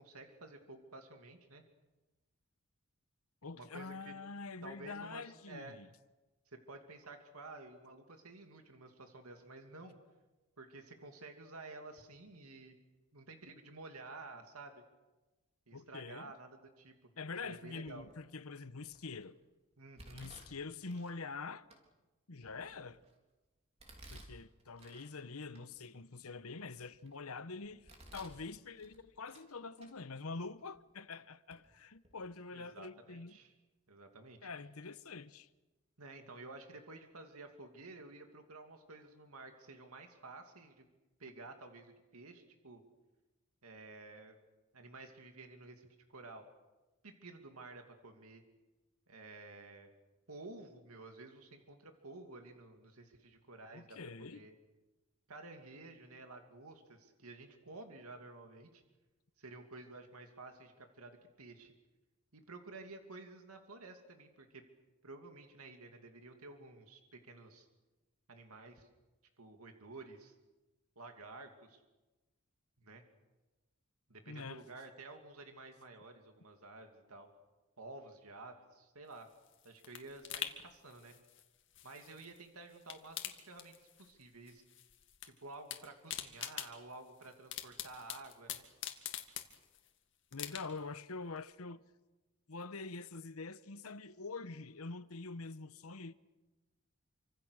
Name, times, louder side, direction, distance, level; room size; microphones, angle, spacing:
voice 1, 0.0-1.6 3.5-4.1 4.6-5.8 6.5-9.9 10.6-12.7 13.1-14.8 15.7-17.1 17.4-18.1 19.8-20.3 32.5-33.5 33.9-34.5 36.0-40.8 41.2-42.8 43.6-44.4 44.7-46.4 47.0-48.4 49.1-49.9 50.3-54.0 54.3-54.5 55.3-58.8 59.4-61.7 62.3-64.6 65.0-67.7 68.3-68.9 69.4-70.3 71.0-71.8 72.8-73.0 74.1-77.3 77.8-79.3 79.6-81.1 81.8-84.6 85.2-88.6, right 2 dB, 90° right, 2.6 m, -52 dB
voice 2, 3.4-5.9 15.7-16.3 17.2-19.4 20.1-21.7 22.3-23.0 24.1-33.4 34.4-35.5 53.7-54.5 74.3-74.6 90.3-91.8 92.5-96.1, left 4 dB, 85° left, 1.0 m, -45 dB
Domestic sounds home sounds, 17.9-18.2 18.8-19.2 20.0-21.1 21.7-21.8 22.4-23.2 23.8-25.1 25.5-25.6 26.2-27.2 27.6-28.4 28.8-29.5 29.8-29.9 30.7-30.8 31.5-31.6 32.0-32.1, right 1 dB, 30° right, 3.8 m, -56 dB
sound 1, 79.1-82.4 82.7-84.2 84.5-85.3 85.5-89.9 90.3-91.0 91.4-91.5, left 11 dB, 60° left, 2.1 m, -45 dB
28.0 x 25.5 x 6.6 m
head